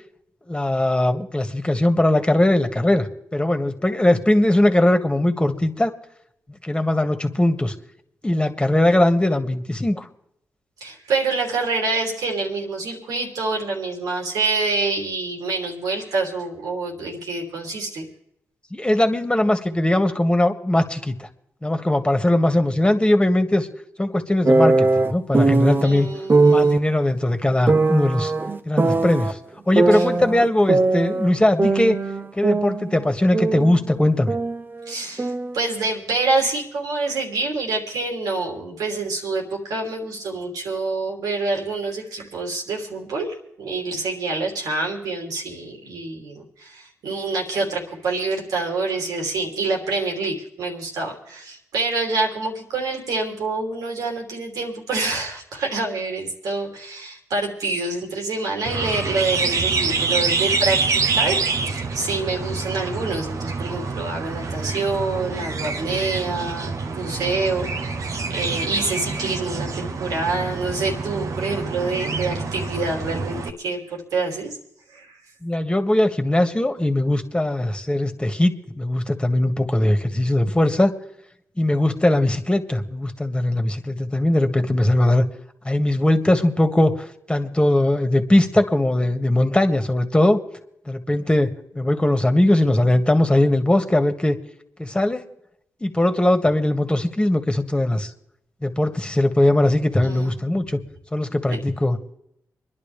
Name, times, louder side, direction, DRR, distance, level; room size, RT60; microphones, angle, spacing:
voice 1, 0.5-5.9 6.6-7.7 8.2-10.1 18.7-21.3 21.6-23.7 24.0-26.1 26.5-28.3 28.6-29.4 29.7-32.0 32.3-34.3 75.4-80.9 81.6-85.2 85.7-90.4 90.9-91.5 91.8-94.4 94.8-95.2 95.8-98.1 98.6-100.8 101.1-102.0, left 1 dB, 15° left, 7 dB, 1.9 m, -20 dB
voice 2, 10.8-18.1 25.8-26.7 29.9-30.0 34.9-61.4 61.9-67.7 68.3-74.6 74.9-75.2 100.0-100.4, right 3 dB, 85° right, 0 dB, 3.0 m, -26 dB
sound 1, 24.5-25.8 26.3-26.8 27.7-29.3 29.8-31.3 31.6-33.7 34.0-35.6, right 3 dB, 35° right, 0.8 m, -20 dB
sound 2, 58.6-73.5, right 4 dB, 60° right, 1.1 m, -26 dB
25.5 x 11.0 x 3.5 m, 0.74 s
cardioid pair, 55°, 6 cm